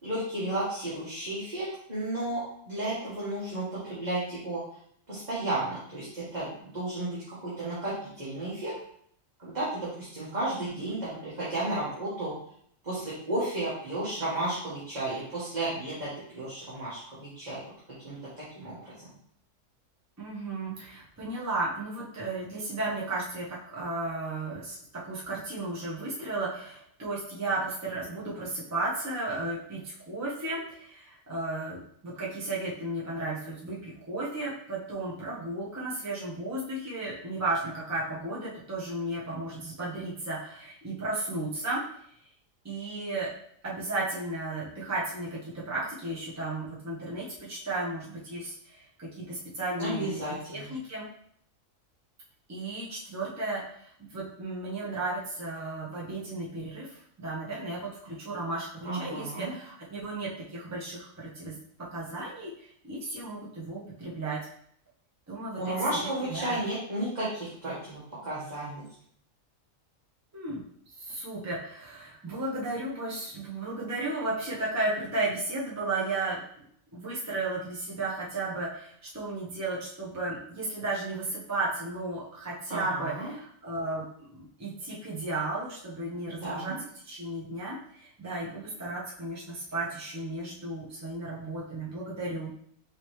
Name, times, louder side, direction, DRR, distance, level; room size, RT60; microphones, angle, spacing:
voice 1, 0.0-4.6 5.1-8.7 9.4-12.3 12.8-17.6 18.0-18.9 49.8-50.7 58.8-59.5 65.6-68.8 82.7-83.3 86.3-86.8, right 1 dB, 35° right, -11 dB, 1.7 m, -33 dB
voice 2, 10.6-10.9 20.2-31.8 32.0-41.8 42.6-43.3 43.6-50.1 50.5-51.1 52.5-64.4 65.3-66.6 70.3-70.6 71.0-76.4 76.9-84.0 84.3-86.7 87.0-92.5, right 2 dB, 15° right, -6 dB, 1.0 m, -34 dB
5.1 x 3.3 x 3.1 m, 0.66 s
omnidirectional pair, 1.4 m